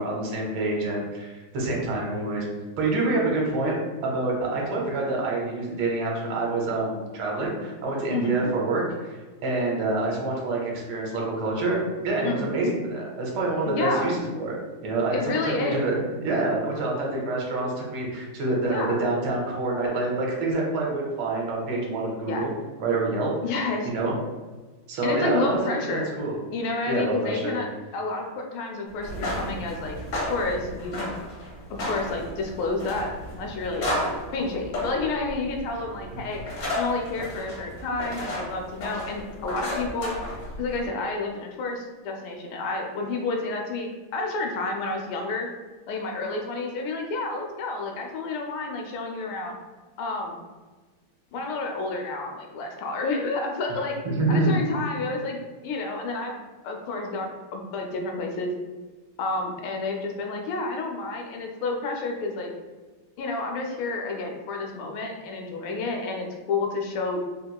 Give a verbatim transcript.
on the same page and the same time anyways. But you do bring up a good point about uh, I totally forgot that I used dating apps when I was um traveling. I went to India Mhm. for work and uh, I just wanted to like experience local culture. Yeah, and it was Mhm. amazing for that. That's probably one of the best Yeah. uses for it. You know, I It took really took me to is. the yeah, I went to authentic restaurants, took me to the, the, the Yeah. downtown core nightlife, like things I probably wouldn't find on page one of Yeah. Google, right, or Yelp, you Yes. know? And So it's like yeah, low that's that's, that's pressure. cool. You know what I Yeah, mean? no 'Cause they can pressure. uh, a lot of cour times, of course, if you're coming as like a tourist, you can, of course, like disclose that unless you're really being shady. But like, you know what I mean? You can tell them like, "Hey, I'm only here for a certain time, and I'd love to know." And a lot of people, 'cause like I said, I lived in a tourist destination, and I when people would say that to me at a certain time when I was younger, like in my early twenties, they'd be like, "Yeah, let's go. Like, I totally don't mind like showing you around." Um, when I'm a little bit older now, I'm like less tolerant of that. But like at a certain time, it was like, you know, and then I've of course gone um, like different places. Um, and they've just been like, "Yeah, I don't mind." And it's low pressure because like, you know, I'm just here again for this moment and enjoying it. And it's cool to show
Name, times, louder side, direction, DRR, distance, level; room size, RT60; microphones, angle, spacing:
voice 1, 0.0-2.5 2.8-3.8 4.0-22.5 22.8-23.3 23.8-24.1 24.9-26.4 26.9-27.6 36.1-36.2 54.0-55.0, right 2 dB, 80° right, -2 dB, 1.6 m, -27 dB
voice 2, 8.1-8.5 12.2-12.7 13.6-14.1 15.1-15.8 18.7-19.0 22.2-22.5 23.4-23.9 25.0-26.1 26.5-30.0 30.2-31.2 31.7-33.9 34.3-36.4 36.7-40.2 40.6-45.5 45.9-49.6 50.0-50.4 51.3-53.9 54.3-55.4 55.6-56.4 56.6-58.5 59.2-62.5 63.2-67.2, left 3 dB, 85° left, 2 dB, 1.5 m, -30 dB
sound 1, 29.0-40.9, left 1 dB, 60° left, 0.9 m, -33 dB
3.5 x 2.9 x 2.2 m, 1.3 s
omnidirectional pair, 2.3 m